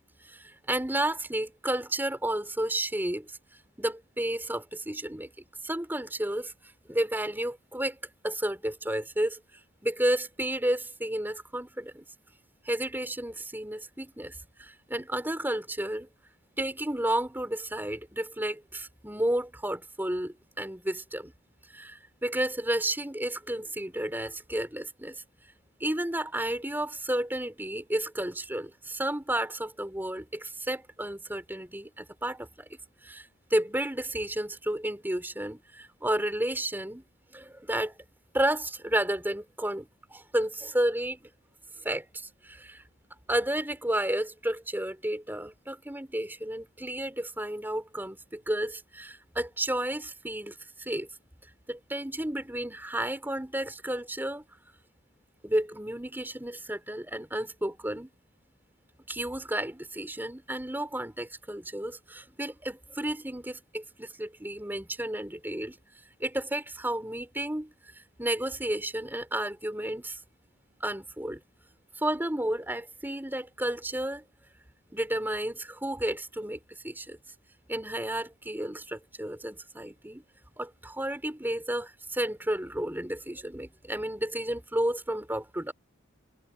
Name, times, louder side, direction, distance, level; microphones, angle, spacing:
voice 1, 0.2-3.4 3.8-5.3 5.6-6.5 6.9-8.0 8.2-9.4 9.8-12.0 12.6-16.1 16.6-21.3 21.7-25.2 25.8-32.8 33.0-37.0 37.3-38.0 38.3-41.3 41.8-42.1 42.4-42.8 43.3-51.1 51.7-54.4 55.4-58.1 59.1-65.8 66.2-67.7 68.2-70.2 70.8-71.4 72.0-74.2 74.9-76.6 76.8-77.2 77.7-80.2 80.6-85.7, right 1 dB, 10° right, 4.2 m, -32 dB
head